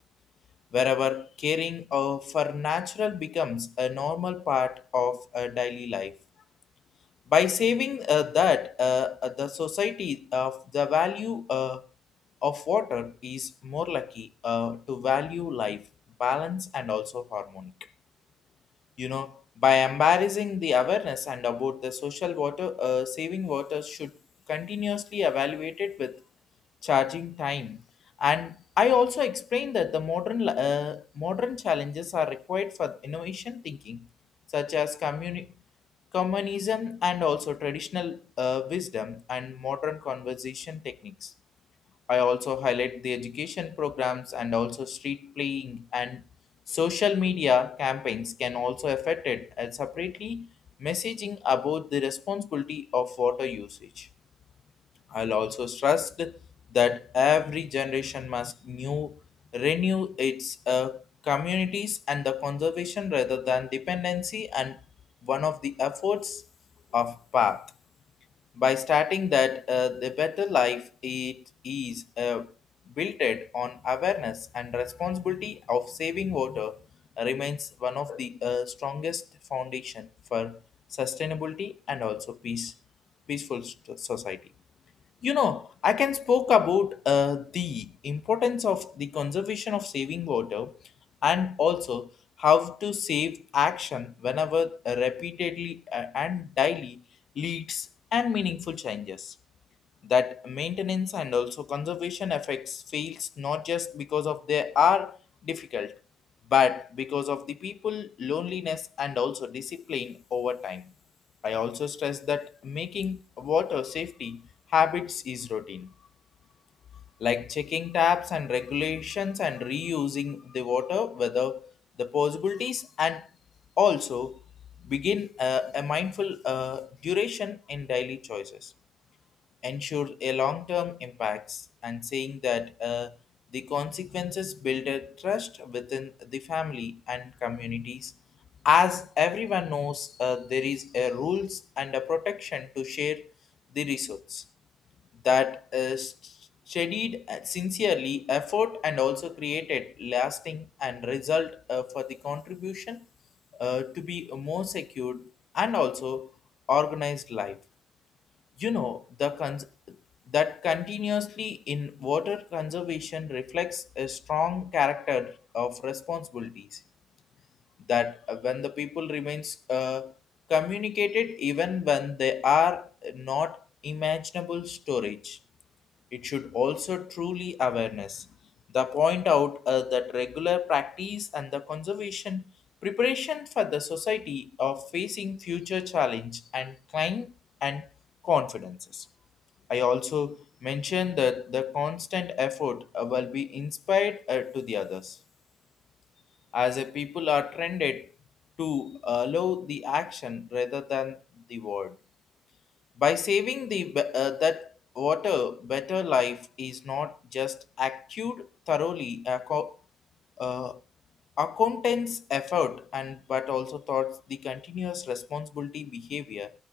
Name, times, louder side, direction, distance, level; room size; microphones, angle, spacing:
voice 1, 0.7-6.2 7.3-11.8 12.4-15.9 16.2-17.7 19.0-24.1 24.5-26.2 26.8-27.8 28.2-34.1 34.5-35.5 36.1-41.3 42.1-46.2 46.7-50.5 50.8-54.1 55.1-56.4 56.7-59.2 59.5-64.8 65.2-66.4 66.9-67.7 68.6-72.5 73.0-76.8 77.2-79.2 79.5-80.6 81.0-82.7 83.3-84.4 85.2-90.7 91.2-92.1 92.4-97.0 97.4-97.9 98.1-99.3 100.0-105.2 105.4-106.0 106.5-110.9 111.4-114.4 114.7-115.9 117.2-121.7 122.0-123.3 123.8-124.4 124.9-128.7 129.6-133.1 133.5-138.1 138.6-143.3 143.7-144.4 145.2-146.3 146.7-153.0 153.5-155.2 155.5-156.3 156.7-157.6 158.6-160.0 160.3-166.8 167.9-170.1 170.5-175.4 176.1-178.3 178.7-182.5 182.8-187.3 187.6-187.9 188.2-189.0 189.7-195.2 196.5-198.1 198.6-201.2 201.5-202.0 203.0-204.7 205.0-209.8 210.4-210.8 211.4-216.5, left 8 dB, 60° left, 0.9 m, -28 dB
20.5 x 13.0 x 2.9 m
cardioid pair, 90°, 0 cm